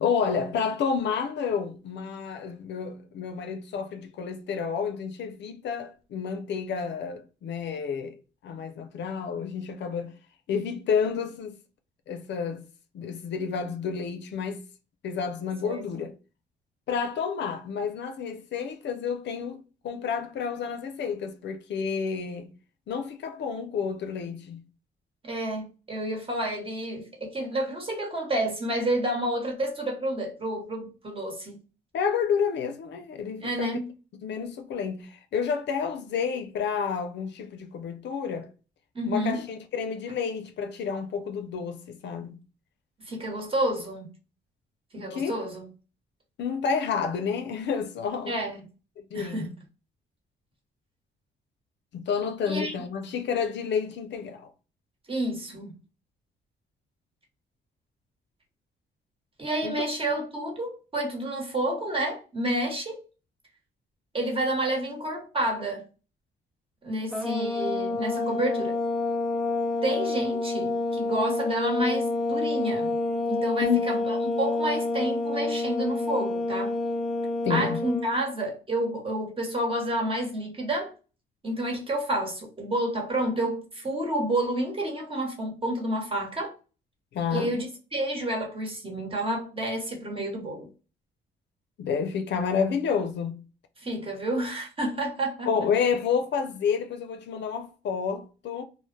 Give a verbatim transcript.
Olha, para tomar não, mas meu, meu marido sofre de colesterol, então a gente evita manteiga, né, a mais natural, a gente acaba evitando essas, essas, esses derivados do leite mais pesados na Certo. gordura. Para tomar, mas nas receitas eu tenho comprado para usar nas receitas, porque não fica bom com outro leite. É, eu ia falar, ele. É que, eu não sei o que acontece, mas ele dá uma outra textura pro, le- pro, pro, pro doce. É a gordura mesmo, né? Ele É, fica menos, né? menos suculento. Eu já até usei para algum tipo de cobertura uma Uhum. caixinha de creme de leite para tirar um pouco do doce, sabe? Fica gostoso? Fica Que gostoso? não tá errado, né? É só um É. ingrediente. Tô anotando então, E uma xícara de leite integral. isso. E aí Muito mexeu tudo, põe tudo no fogo, né? Mexe. Ele vai dar uma leve encorpada nesse, nessa cobertura. Tem gente que gosta dela mais durinha. Então vai ficar um pouco mais tempo mexendo no fogo, tá? Aqui em sim. casa, eu, eu- o pessoal gosta dela mais líquida. Então, aí o que que eu faço? O bolo tá pronto, eu furo o bolo inteirinho com uma fon- ponta de uma faca e aí eu Tá? despejo ela por cima. Então, ela desce pro meio do bolo. Deve ficar maravilhoso. Fica, viu? Bom, eu vou fazer, depois eu vou te mandar uma foto.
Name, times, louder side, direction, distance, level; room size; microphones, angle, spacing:
voice 1, 0.0-8.2 8.4-10.1 10.5-11.6 12.1-12.6 12.9-14.6 15.0-16.1 16.9-22.5 22.9-24.6 31.9-33.8 34.2-38.5 39.1-42.4 45.0-45.3 46.4-48.5 49.1-49.5 51.9-54.5 59.6-59.8 73.6-73.8 77.4-77.8 87.1-87.5 91.8-93.4 95.5-98.6, left 6 dB, 65° left, 0.5 m, -30 dB
voice 2, 25.2-31.6 33.4-33.9 38.9-39.5 43.0-44.1 44.9-45.7 48.3-48.6 49.1-49.5 52.5-52.7 55.1-55.7 59.4-63.0 64.1-65.8 66.8-68.8 69.8-73.0 73.3-76.8 77.5-80.9 81.4-86.5 87.3-90.7 93.8-95.5, right 1 dB, 25° right, 1.1 m, -29 dB
sound 1, 67.1-78.2, left 2 dB, ahead, 0.4 m, -28 dB
2.1 x 2.1 x 3.1 m
cardioid pair, 90°, 20 cm